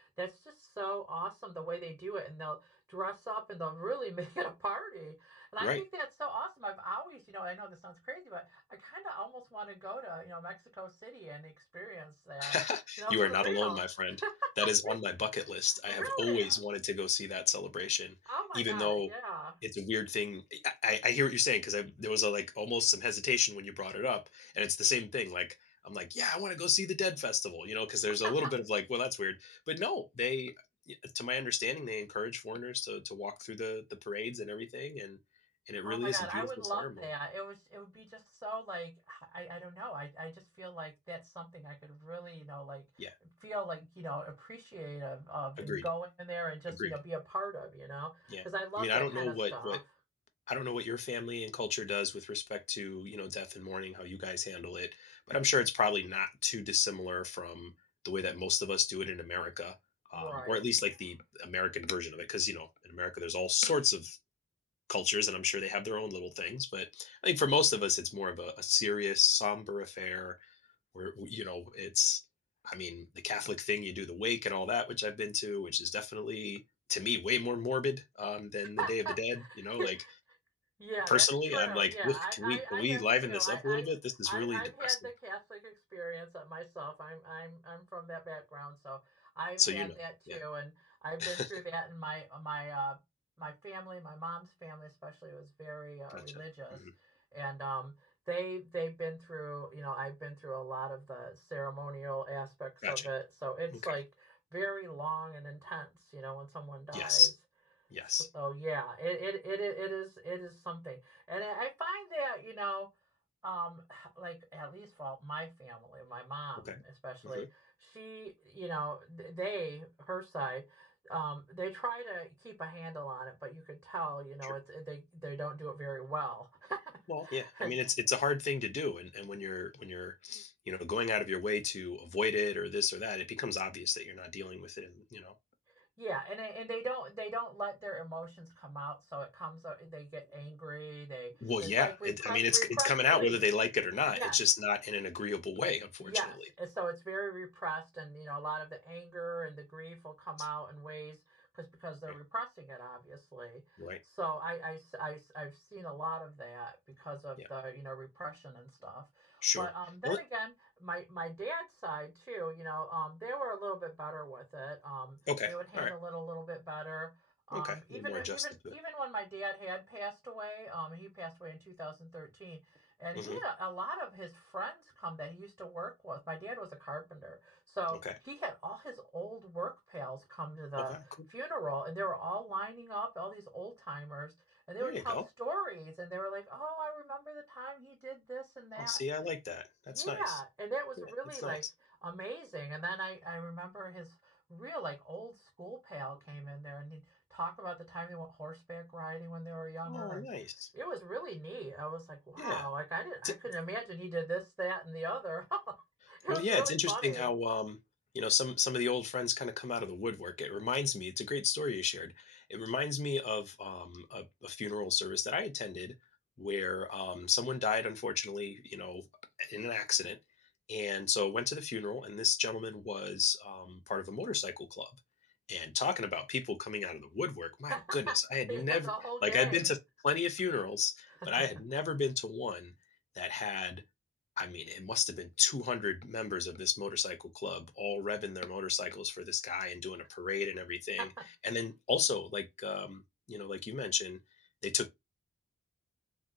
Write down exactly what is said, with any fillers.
That's just so awesome the way they do it, and they'll dress up and they'll really make it a party. And I Right. think that's so awesome. I've always, you know, I know this sounds crazy, but I kind of almost want to go to, you know, Mexico City and experience that, you know, You are for not alone, my real. friend. That is on my bucket list. I have Really? always wanted to go see that celebration, Oh my even God, though yeah. it's a weird thing. I I I hear what you're saying 'cause I there was a, like, almost some hesitation when you brought it up, and it's the same thing, like, I'm like, "Yeah, I wanna go see the Dead Festival," you know, 'cause there's a little bit of like, "Well, that's weird." But no, they y to my understanding, they encourage foreigners to to walk through the the parades and everything, and and it Oh really my is a God, I would beautiful love ceremony. that. It was it would be just so like I I don't know. I I just feel like that's something I could really, you know, like Yeah. feel like, you know, appreciative of and Agreed. going in there and just, you Agreed. know, be a part of, you know, Yeah. 'cause I I mean, love I that don't know kind of what what stuff. I don't know what your family and culture does with respect to, you know, death and mourning, how you guys handle it, but I'm sure it's probably not too dissimilar from the way that most of us do it in America, um, or at Right. least like the American version of it, 'cause, you know, in America, there's all sorts of cultures, and I'm sure they have their own little things, but I think for most of us, it's more of a a serious, somber affair where, w you know, it's I mean, the Catholic thing, you do the wake and all that, which I've been to, which is definitely, to me, way more morbid, um, than the Day of the Dead, you know, like Yeah, that's personally, I'm true. like, Yeah, "Look, I can we I can I we get it liven too. this up a little I bit? This is I really I I've had depressing." the Catholic experience of myself. I'm I'm I'm from that background, so I've So, you had know. that Yeah. too, and I've been through that in my uh, my, uh, my family, my mom's family especially was very, uh, Gotcha. religious, Mhm. and, um, they they've been through, you know, I've been through a lot of the ceremonial aspects of Gotcha. it, so it's, Okay. like, very long and intense, you know, when someone Yes. dies. Yes. So, yeah, it it it i it is it is something, and I I find that, you know, um, like, at least for my family, my Okay. mom especially, Mhm. she, you know, th they her side, um, they try to keep a handle on it, but you could tell, you know, Sure. it's they they don't do it very well. Well, yeah, I mean, it's it's a hard thing to do, and and when you're when you're, you know, going out of your way to avoid it or this or that, it becomes obvious that you're not dealing with it, and, you know? Yeah, and they and they don't they don't let their emotions come out, so it comes o they get angry, they Well, it's yeah, like it I repress mean, it's it's repressed coming out whether they grief. like it or not, it's just Yes. not in an agreeable way, Yes, unfortunately. and so it's very repressed and, you know, a lot of the anger and the grief will come out in ways 'cause because they're Right. repressing it, obviously. Right. So I I s I s I've seen a lot of that because of Yeah. the, you know, repression and stuff. But, Sure. um, then Well again, my my dad's side too, you know, um, they were a little bit better with it, um, Okay, they would alright. handle it a little bit better. Okay, a Um, little even more even adjusted to it. even when my dad had passed away, um, he passed away in two thousand thirteen, and he Mhm. had a a lot of his friends come that he used to work with. My dad was a carpenter, so Okay. he had all his old work pals come to the Okay, cool. funeral, and they were all lining up, all these old timers, and they There would you tell go. stories, and they were like, "Oh, I remember the time he did this and Oh, that." see, I like that. That's nice. Yeah, and that was Yeah, really, that's like, nice. amazing, and then I I remember his real, like, old school pal came in there, and he'd talk about the time they went horseback riding when they were younger, Oh, and nice. it was really neat. I was like, Yeah. "Wow," like, I didn't I T couldn't imagine he did this, that, and the other. It Well, was yeah, it's really interesting funny. how, um, you know, some some of the old friends kinda come out of the woodwork. It reminds me it's a great story you shared. It reminds me of, um, a a funeral service that I attended where, um, someone died, unfortunately, you know, in an accident, and so went to the funeral, and this gentleman was, um, part of a motorcycle club, and talking about people coming out of the woodwork, my goodness, I had It was never a whole like, I'd been gang. to plenty of funerals, but I had never been to one that had I mean, it must have been two hundred members of this motorcycle club all revving their motorcycles for this guy and doing a parade and everything, and then also, like, um, you know, like you mentioned, they took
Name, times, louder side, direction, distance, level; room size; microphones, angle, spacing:
voice 1, 0.2-12.6 13.0-13.8 14.2-14.3 14.8-14.9 15.9-16.5 18.3-19.5 28.2-28.3 35.8-43.1 43.4-49.8 60.1-60.6 78.8-79.5 79.8-80.1 80.8-81.2 81.5-83.0 83.3-83.9 84.3-85.0 85.2-93.0 93.4-96.8 97.3-97.9 98.3-104.0 104.5-107.3 108.3-112.9 113.4-126.9 127.2-127.7 135.8-143.3 144.0-144.4 146.0-153.6 154.0-160.5 160.8-165.2 165.5-167.1 167.5-178.0 178.2-184.3 184.7-189.0 189.9-191.6 192.0-197.0 197.3-200.3 200.7-205.6 206.1-207.3 227.7-228.1 228.5-229.7 241.0-241.1, right 2 dB, 15° right, 0.6 m, -40 dB
voice 2, 12.4-14.2 14.6-18.1 18.5-19.1 19.6-25.5 25.8-30.5 30.9-35.2 35.7-36.5 36.7-36.9 43.0-43.1 45.6-45.8 46.8-46.9 48.3-48.4 48.8-49.8 50.5-57.7 58.0-59.7 60.1-64.2 64.9-70.4 70.9-72.2 72.6-76.6 76.9-80.0 81.1-85.0 89.6-89.9 90.3-90.4 91.2-91.5 96.1-96.2 96.7-96.9 102.8-103.1 103.9-104.0 106.9-107.3 107.9-108.3 116.7-116.8 117.3-117.5 124.4-124.5 127.1-135.3 141.4-146.1 153.8-154.0 159.4-159.7 160.0-160.2 165.3-165.9 167.5-168.4 168.6-168.7 173.2-173.4 178.0-178.1 180.9-181.0 184.8-185.2 188.8-190.4 191.0-191.1 191.4-191.6 199.9-200.7 202.4-202.6 203.2-203.3 206.3-207.8 208.1-215.9 216.4-219.0 219.4-220.2 220.7-224.9 225.5-228.9 229.2-229.8 230.0-232.7 233.2-233.8 234.4-241.1 241.4-243.0 243.3-244.2 244.6-244.9, left 6 dB, 35° left, 0.4 m, -33 dB
3.5 x 2.2 x 2.5 m
head